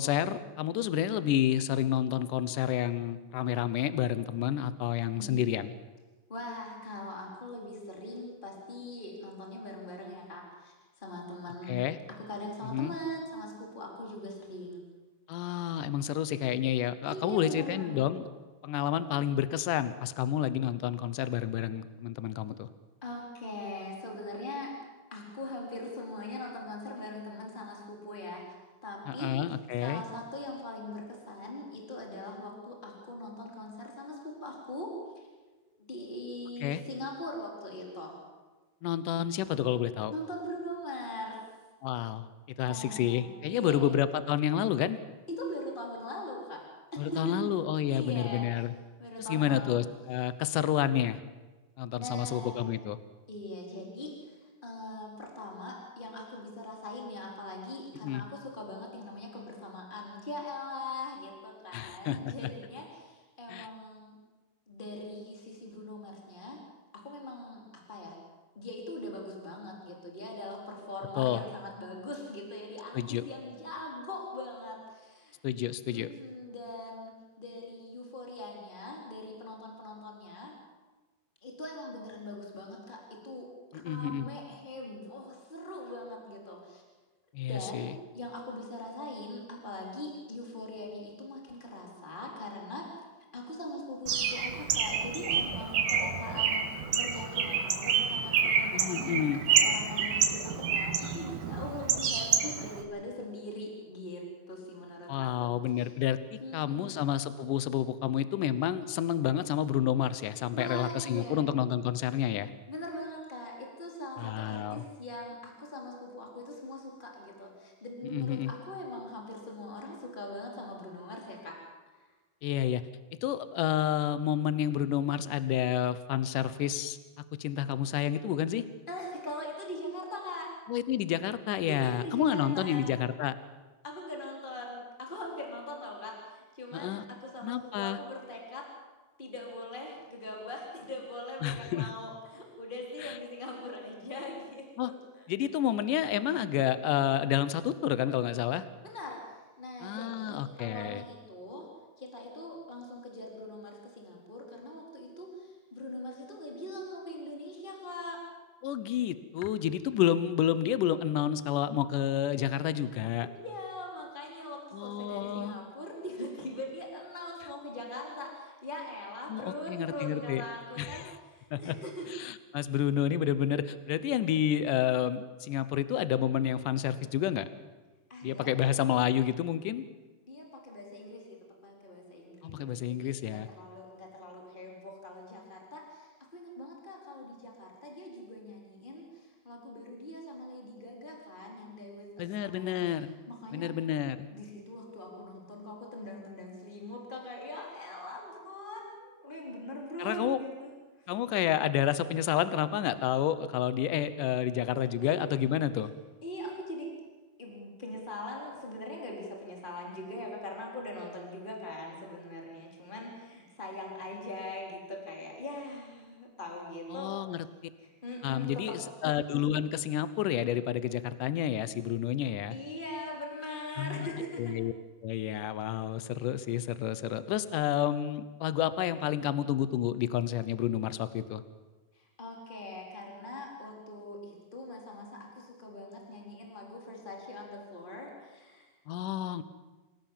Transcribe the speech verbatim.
Konser, kamu tuh sebenarnya lebih sering nonton konser yang rame-rame bareng temen atau yang sendirian? Wah, kalau aku lebih sering pasti nontonnya bareng-bareng ya, Kak, sama temen. Oke, Aku kadang sama mhm. teman, sama sepupu aku juga sering. Ah, emang seru sih kayaknya ya. Eee, kamu boleh ceritain Iya. dong pengalaman paling berkesan pas kamu lagi nonton konser bareng-bareng teman-teman kamu tuh? Oke, sebenarnya aku hampir semuanya nonton konser bareng teman sama sepupu ya. Tapi Heeh, oke. salah satu yang paling berkesan itu adalah waktu aku nonton konser sama sepupu aku di Oke. Singapura waktu itu. Nonton siapa tuh kalau boleh tahu? Nonton Bruno Mars. Wow, itu asik sih. Nah, Kayaknya baru iya. beberapa tahun yang lalu kan? Itu baru tahun lalu, Kak. Baru tahun lalu? Oh iya, bener Iya, bener. baru Terus tahun gimana tuh, lalu. eee, keseruannya nonton sama sepupu Nah, kamu itu? iya jadi, eee, pertama yang aku bisa rasain ya, apalagi karena aku Mhm. suka banget yang namanya kebersamaan, yaelah gitu kan. Jadinya emang dari sisi Bruno Mars-nya, aku memang apa ya, dia itu udah bagus banget gitu, dia adalah performer yang Betul, sangat bagus gitu ya, dia artis setuju. yang jago banget. Setuju setuju. Mhm, dan dari euforianya, dari penonton-penontonnya, itu emang beneran bagus banget, Kak. Itu Mhm rame, mhm. heboh, seru banget gitu. Iya Dan sih. yang aku bisa rasain, apalagi euforianya itu makin kerasa karena aku sama sepupu-sepupu aku, Kak. Jadi emang perasaan bernyanyinya aku bersama teman-teman Mhm. dan orang-orang di sekitar rumah itu tuh jauh lebih happy daripada sendiri, gitu sih menurut aku. Wow, bener. Berarti kamu Mhm. sama sepupu-sepupu kamu itu memang seneng banget sama Bruno Mars ya? Sampai rela Nah, ke Singapura iya. untuk nonton konsernya ya? Bener banget, Kak. Itu salah satu artis Wow. yang aku sama sepupu aku itu semua suka gitu. Dan Mhm menurut mhm. aku emang hampir semua orang suka banget sama Bruno Mars ya, Kak. Iya iya. Itu, eee, momen yang Bruno Mars ada fan service "Aku Cinta Kamu Sayang" itu bukan sih? Eh, kalau itu di Jakarta, Kak. Oh, itu yang di Jakarta Itu yang ya? di Kamu nggak Jakarta. nonton yang di Jakarta? Aku nggak nonton. Aku hampir nonton tahu, Kak. Cuman Heeh, aku sama sepupu kenapa? aku bertekad tidak boleh gegabah, tidak boleh banyak mau. Udah sih yang di Singapura aja Oh, gitu. jadi itu momennya emang agak, eee, dalam satu tur kan kalau nggak salah? Benar. Nah, Ah, jadi oke. awalnya itu, kita itu langsung kejar Bruno Mars ke Singapura karena waktu itu Bruno Mars itu nggak bilang mau ke Indonesia, Kak. Oh gitu, jadi tuh belum belum dia belum announce kalau mau ke Jakarta juga? Iya, makanya waktu selesai dari Oh. Singapura, tiba-tiba dia announce mau ke Jakarta. Ya elah, Oh, oke, ngerti beruntung ngerti. kata aku kan. Mas Bruno ini bener-bener berarti yang di, mmm, Singapura itu ada momen yang fan service juga nggak? Dia Ada pakai bahasa ada. Melayu gitu mungkin? Dia pakai bahasa Inggris sih, tetep pakai bahasa Oh, Inggris. pakai bahasa Jadi Inggris nggak ya? terlalu nggak terlalu heboh kalau Jakarta. Aku inget banget, Kak, kalau di Jakarta dia juga nyanyiin lagu baru dia sama Lady Gaga kan, yang Die With A Bener Smile. bener. Bener Makanya bener. di situ waktu aku nonton kok aku tendang-tendang selimut, Kak, kayak, "Ya elah, Bun, lu yang bener, Karena Bun," kamu gitu. kamu kayak ada rasa penyesalan kenapa nggak tahu kalau dia eh, eee, di Jakarta juga atau gimana tuh? Iya, aku jadi im penyesalan sebenarnya nggak bisa penyesalan juga ya, Kak, karena aku udah nonton juga kan sebenarnya. Cuman sayang aja gitu kayak, ya tahu gitu Oh, ngerti. Paham. mhm, Jadi s ketok eee, duluan ke Singapura ya daripada ke Jakartanya ya si Brunonya ya? iya, bener. Ah, iya iya iya iya. Wow, seru sih, seru seru. Terus, mmm, lagu apa yang paling kamu tunggu-tunggu di konsernya Bruno Mars waktu itu? Oke, karena waktu itu masa-masa aku suka banget nyanyiin lagu Versace on the Floor. Oh.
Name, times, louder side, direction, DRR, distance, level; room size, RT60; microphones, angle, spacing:
voice 1, 0.0-5.7 11.7-12.0 12.7-13.0 15.3-18.3 18.6-22.7 29.1-30.0 36.6-36.8 38.8-40.1 41.8-42.3 42.6-45.0 47.0-48.7 49.3-51.2 51.8-53.0 58.0-58.2 61.7-62.5 63.5-63.7 71.2-71.4 72.9-73.2 75.4-76.1 83.7-84.3 87.3-87.9 98.7-99.4 105.1-112.5 114.2-114.8 118.0-118.5 122.4-122.8 123.2-127.0 127.4-128.6 130.7-133.4 136.7-137.0 137.4-138.0 141.4-141.9 143.0-143.2 144.8-144.9 145.3-148.7 149.8-151.0 158.6-163.3 164.7-165.6 169.3-170.4 170.8-171.1 171.5-171.8 172.1-177.5 178.2-179.8 182.4-183.5 192.2-193.1 193.5-194.3 200.0-200.4 201.1-205.9 216.9-217.5 218.2-222.6 223.8-224.1 224.4-224.7 225.0-231.4 238.9-239.4, left 11 dB, 75° left, 14 dB, 2.0 m, -30 dB
voice 2, 5.2-5.5 6.3-11.8 12.1-14.8 17.1-18.1 23.0-24.7 25.1-28.5 28.8-29.3 29.8-35.3 35.8-38.2 40.1-41.4 42.7-43.8 45.3-46.6 46.9-47.4 47.9-48.5 49.0-49.8 51.9-52.8 53.3-64.2 64.7-66.6 66.9-68.2 68.5-75.4 75.9-80.5 81.4-86.8 87.4-92.9 93.3-96.6 96.9-99.2 99.5-105.9 106.4-107.0 110.5-111.4 112.7-121.6 121.9-122.0 128.9-130.5 131.7-132.9 133.8-138.7 139.2-145.3 148.8-149.2 149.6-151.7 152.0-158.2 163.2-172.1 178.1-178.9 180.3-192.8 193.3-193.7 194.3-200.7 205.0-205.1 206.2-206.9 207.4-217.2 217.8-218.8 222.5-224.5 231.9-238.7, left 1 dB, 10° left, 0 dB, 4.0 m, -41 dB
Bird, 94.1-102.8, right 7 dB, 65° right, 3.6 m, -29 dB
27.0 x 17.0 x 7.4 m, 1.3 s
omnidirectional pair, 4.8 m